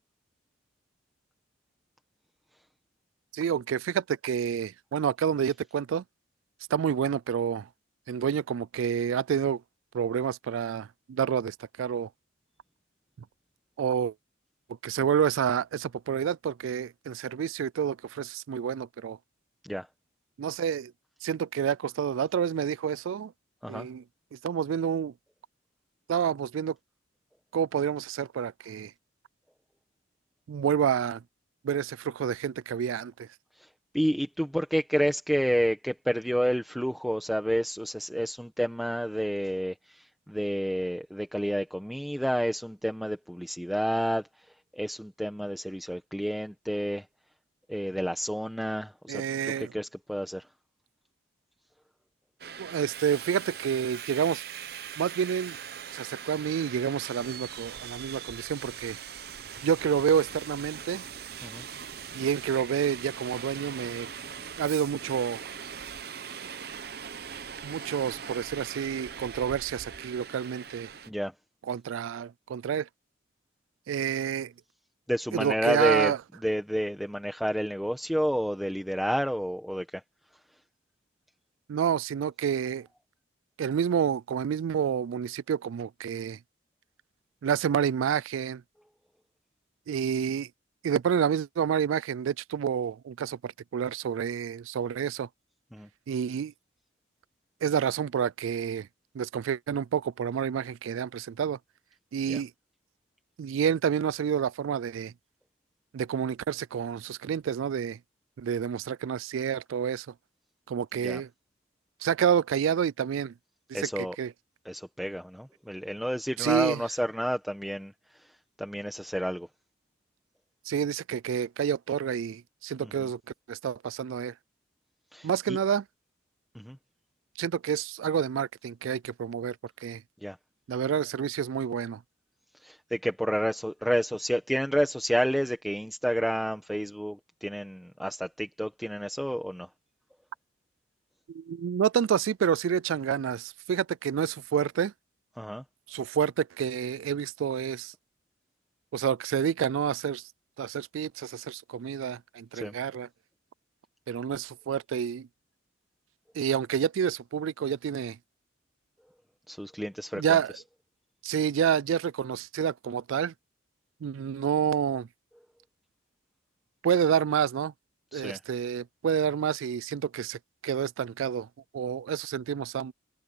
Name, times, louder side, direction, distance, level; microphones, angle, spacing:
voice 1, 3.3-6.0 6.7-7.7 8.1-9.6 9.9-12.1 13.8-14.1 14.8-19.2 20.4-20.9 21.2-23.3 23.7-24.0 24.4-25.1 26.1-26.7 27.5-28.9 30.5-31.2 31.6-33.3 49.1-49.7 52.6-54.4 55.0-55.6 55.9-59.0 59.6-61.0 62.1-64.1 64.6-65.4 67.6-70.9 71.7-72.9 73.9-74.5 75.3-76.2 81.7-82.9 83.6-86.4 87.4-88.6 89.9-90.5 90.8-95.3 96.1-96.5 97.6-98.9 99.1-101.6 102.1-102.5 103.4-105.1 105.9-108.0 108.4-110.1 110.7-111.3 112.0-113.3 113.7-114.3 116.4-116.8 120.7-123.2 123.5-124.3 125.2-125.8 127.4-129.6 129.8-130.0 130.7-132.0 141.3-144.9 145.9-147.9 148.9-150.2 150.6-153.1 154.1-155.3 156.4-158.2 160.1-160.6 161.2-163.3 164.0-165.1 166.8-167.7 168.1-171.5 171.7-172.9, right 8 dB, 90° right, 0.3 m, -28 dB
voice 2, 33.9-44.3 44.7-47.0 47.7-50.5 61.4-61.6 71.1-71.3 75.1-76.1 76.4-80.0 95.7-95.9 102.3-102.4 111.0-111.2 113.7-114.2 114.6-117.9 118.6-119.5 125.1-125.6 126.5-126.8 130.2-130.4 132.6-139.7 145.4-145.6 152.5-152.7 159.5-160.4 168.1-168.4, equal, ahead, 1.1 m, -30 dB
Subway metro underground, 52.4-71.1, right 7 dB, 50° right, 0.8 m, -41 dB
head